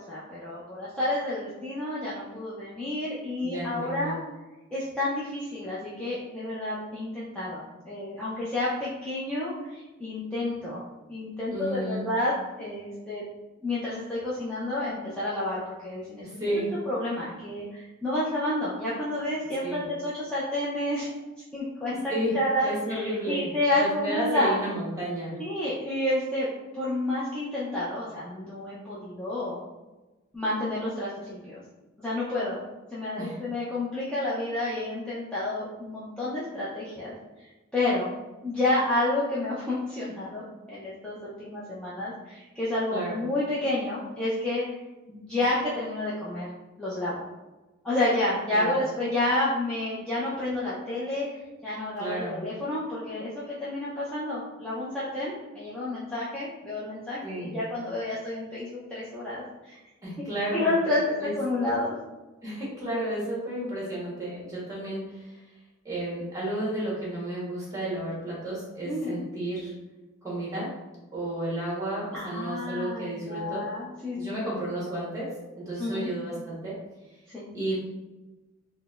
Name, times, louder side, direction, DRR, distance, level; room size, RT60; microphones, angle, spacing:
voice 1, 0.0-4.2 4.7-10.8 11.1-13.2 13.6-16.4 16.9-21.1 21.5-24.6 25.4-29.6 30.3-31.6 32.0-32.6 32.9-37.1 37.7-38.1 38.4-44.6 45.1-46.5 46.8-47.2 47.8-51.3 51.6-59.8 60.5-62.0 68.8-69.2 72.1-74.6 75.8-76.1 77.3-77.5, left 1 dB, 5° left, -10 dB, 0.4 m, -30 dB
voice 2, 3.4-4.2 11.5-12.0 16.2-16.7 19.6-19.8 22.1-22.4 22.6-25.3 33.2-33.4 42.9-43.2 48.5-48.8 52.0-52.4 57.2-57.7 60.0-60.7 61.2-61.3 62.4-65.2 65.8-69.7 70.2-70.7 71.1-73.7 74.2-76.7 77.5-77.8, right 1 dB, 15° right, -6 dB, 1.0 m, -32 dB
3.9 x 2.0 x 2.4 m, 1.1 s
head